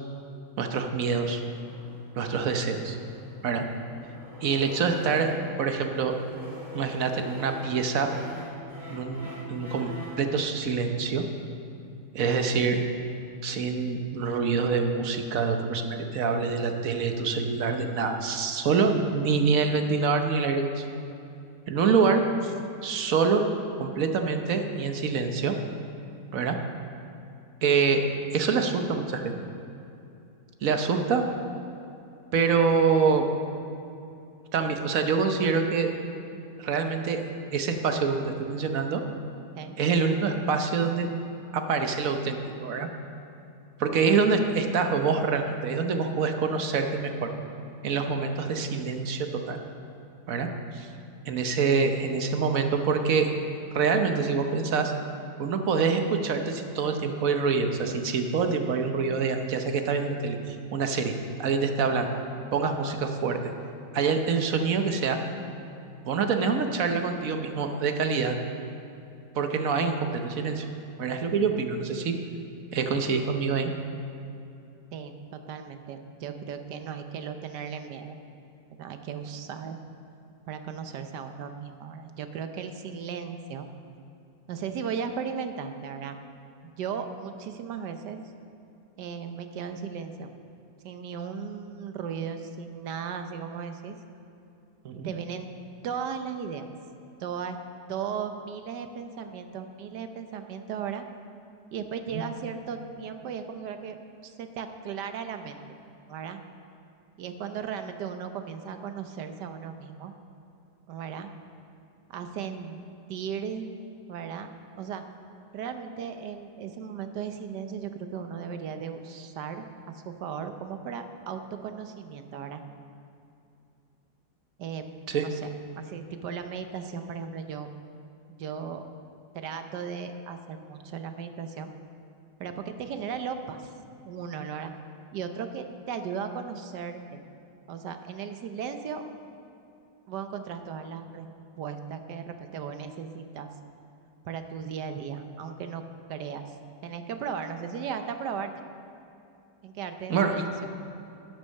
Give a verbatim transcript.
nuestros miedos, nuestros deseos, ¿verdad? Y el hecho de estar, por ejemplo, imagínate en una pieza, en un, en un completo silencio, es decir, sin ruido de música, de otra persona que te hable, de la tele, de tu celular, de nada, solo, ni, ni el ventilador ni el aire acondicionado. En un lugar solo, completamente y en silencio, ¿verdad? Eh, eso le asusta a mucha gente. Le asusta, pero también, o sea, yo considero que realmente ese espacio que te estoy mencionando sí. es el único espacio donde aparece lo auténtico, ¿verdad? Porque ahí es donde estás vos realmente, ahí es donde vos podés conocerte mejor, en los momentos de silencio total, ¿verdad? En ese, en ese momento, porque realmente si vos pensás, vos no podés escucharte si todo el tiempo hay ruido, o sea, si, si todo el tiempo hay un ruido de, ya sea que está viendo tele, una serie, alguien te está hablando, pongas música fuerte, haya el, el sonido que sea, vos no tenés una charla contigo mismo de calidad, porque no hay un completo silencio, ¿verdad? Es lo que yo opino, no sé si eh, coincidís conmigo ahí. Sí, totalmente, yo creo que no hay que no tenerle miedo, no hay que usar para conocerse a uno mismo, ¿verdad? Yo creo que el silencio, no sé si voy a experimentar, ¿verdad? Yo muchísimas veces eh, me quedo en silencio, sin ni un ruido, sin nada, así como decís. Uh-huh. Te vienen todas las ideas, todas, todos, miles de pensamientos, miles de pensamientos, ¿verdad? Y después llega cierto tiempo y es como que se te aclara la mente, ¿verdad? Y es cuando realmente uno comienza a conocerse a uno mismo, ¿verdad? A sentir, ¿verdad? O sea, realmente en ese momento de silencio yo creo que uno debería de usar a su favor como para autoconocimiento, ¿verdad? Eh, sí. No sé, así tipo la meditación, por ejemplo, yo, yo trato de hacer mucho la meditación, ¿verdad? Porque te genera lo paz, uno, ¿verdad? Y otro que te ayuda a conocerte. O sea, en el silencio vos encontrás todas las respuestas que de repente vos necesitas para tu día a día, aunque no creas. Tenés que probar, no sé si llegaste a probarte en quedarte en bueno, silencio.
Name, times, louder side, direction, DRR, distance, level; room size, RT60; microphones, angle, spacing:
voice 1, 0.6-1.4 2.2-3.0 3.4-3.6 4.4-5.3 5.6-6.1 6.7-8.1 8.9-11.2 12.1-12.8 13.4-20.8 21.7-22.5 22.8-23.4 23.8-25.5 26.3-26.6 27.6-28.0 28.3-29.3 30.6-31.2 32.3-33.3 34.5-35.9 36.6-37.2 37.5-39.0 39.8-41.1 41.5-42.9 43.8-47.3 47.8-49.6 50.3-50.9 51.2-53.3 53.7-54.9 55.4-61.1 61.4-62.1 62.5-63.4 63.9-65.2 66.0-68.4 69.3-70.7 71.0-72.1 72.7-73.7 94.8-95.1 102.1-102.2 125.1-125.3 150.1-150.3, right 5 dB, 55° right, 5 dB, 1.2 m, -26 dB
sound 1, 1.4-5.6 6.0-10.3, equal, 25° right, 2.0 m, -44 dB
voice 2, 74.9-78.2 78.7-79.8 80.5-83.7 84.5-86.2 86.6-88.2 89.0-90.3 90.8-94.0 95.0-95.5 95.8-96.7 97.2-97.6 97.9-101.1 101.7-105.6 106.1-106.4 107.2-110.1 110.9-111.3 112.1-112.8 113.1-113.7 114.1-114.5 114.8-115.0 115.5-122.6 124.6-124.9 125.2-125.5 125.8-127.7 128.3-128.9 129.3-131.7 132.4-133.7 134.0-134.7 135.1-137.2 137.7-139.0 140.1-141.3 141.6-143.5 144.2-145.8 146.1-146.5 146.8-148.5 149.6-150.5, right 7 dB, 70° right, 7 dB, 1.4 m, -36 dB
11.5 x 8.1 x 6.5 m, 2.7 s
omnidirectional pair, 1.9 m